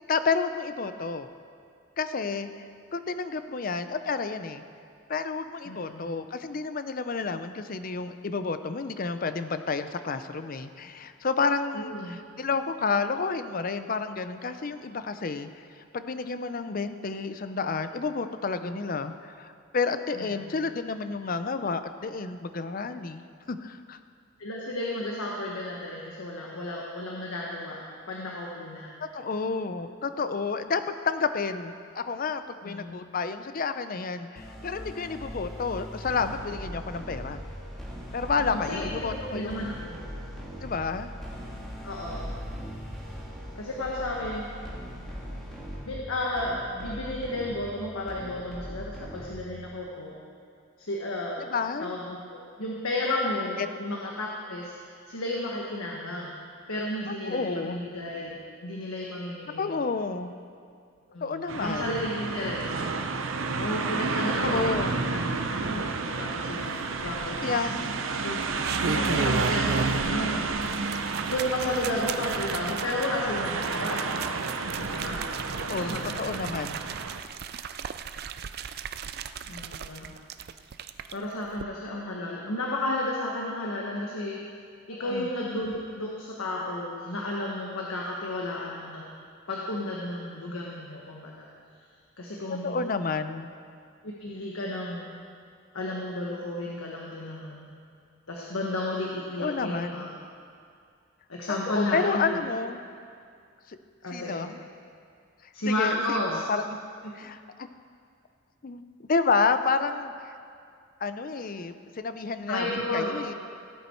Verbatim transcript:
Ta pero wag mong iboto. Kasi kung tinanggap mo 'yan, ah, pera 'yan, eh. Pero wag mong iboto Mm. kasi hindi naman nila malalaman kung sino yung iboboto mo, hindi ka naman puwedeng bantayan sa classroom, eh. So, parang Mm. niloko ka, lokohin mo rin, parang gano'n. Kasi yung iba kasi 'pag binigyan mo ng bente, isang daan, iboboto talaga nila. Pero at the end, Mm. sila din naman yung ngangawa at the end, magra-rally. Sila sila yung magsa-suffer din at the end kasi wala wala walang nagagawa 'pag nakaupo na. Totoo, totoo. Dapat tanggapin. Ako nga 'pag may Mm. nag-vote buying, sige akin na 'yan. Pero hindi ko 'yan iboboto. Salamat binigyan niyo ako ng pera. Pero bahala Oo, kayo, same. iboboto ko Yun 'yan. naman ako. 'Di ba? Oo. Kasi para sa'kin Di ah, bibili nila yung boto mo para iboto mo sila ta's kapag sila na yung nakaupo, si 'Di ah, ba? tawag dito, yung pera mo, Et yung mga taxes, sila yung makikinabang. Pero hindi nila Totoo. ipamimigay, hindi nila ipamimigay. Totoo. Totoo Mm, ang naman. sariling interes. Oo, kung ano yung Totoo. para sa para sa Kaya nga. Sweet pero yun. yung iba sa lugar mo pakita mo, pero wala silang nagawa. Oo, sa totoo naman. Mm. Para sa'kin kasi ang halal ang napakahalaga sa'kin ng halalan kasi ikaw yung Hmm. naglulugdok sa tao na alam mong pagkakatiwalaan mo ng pag-unlad ng lugar niyo kumbaga. Kasi kung Totoo naman. pipili ka ng alam mong lolokohin ka lang din naman, ta's bandang huli Totoo iiyak-iyak ka. naman. Example Totoo, pero natin alam mo si Ah, sino? sige. Si Sige, sino? Marcos. Parang 'di ba, parang ano, eh, sinabihan na namin kayo, Mayor. eh.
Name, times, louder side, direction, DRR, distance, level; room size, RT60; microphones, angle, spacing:
voice 1, 0.1-1.3 2.0-2.5 2.9-4.6 5.1-15.5 15.9-23.2 23.5-24.0 29.1-37.4 38.1-39.7 40.6-41.1 51.5-52.0 53.6-53.7 57.3-57.8 59.6-60.3 61.2-62.0 64.4-65.0 67.4-67.9 68.9-69.6 75.7-76.8 85.0-85.3 92.5-93.5 99.4-100.1 101.5-102.8 103.7-103.8 104.1-104.6 105.7-106.6 107.2-107.7 108.6-110.3 111.0-113.3, left 4 dB, 40° left, 10 dB, 0.5 m, -30 dB
voice 2, 5.6-6.1 11.7-12.1 20.1-20.6 24.4-27.8 28.1-28.9 32.6-33.0 38.4-40.0 41.8-42.3 43.5-44.5 45.8-50.1 50.8-51.5 51.8-54.7 55.1-56.4 56.7-58.4 58.6-59.8 61.1-62.6 63.6-67.7 68.2-68.4 68.8-70.5 71.3-74.0 74.8-75.2 75.7-76.3 79.5-80.1 81.1-84.4 84.9-89.0 89.5-91.5 92.2-92.9 94.0-95.2 95.7-97.7 98.3-100.1 101.3-102.4 104.0-104.5 105.5-106.4 107.0-107.1 112.5-113.2, left 1 dB, 90° left, -2 dB, 1.3 m, -33 dB
sound 1, 34.4-49.8, equal, ahead, 2.0 m, -40 dB
sound 2, 61.5-77.2, right 4 dB, 70° right, 0.8 m, -30 dB
sound 3, 66.9-67.6 68.4-70.2 70.5-81.1 81.5-81.6, right 6 dB, 50° right, 0.4 m, -36 dB
17.0 x 8.5 x 4.5 m, 2.3 s
head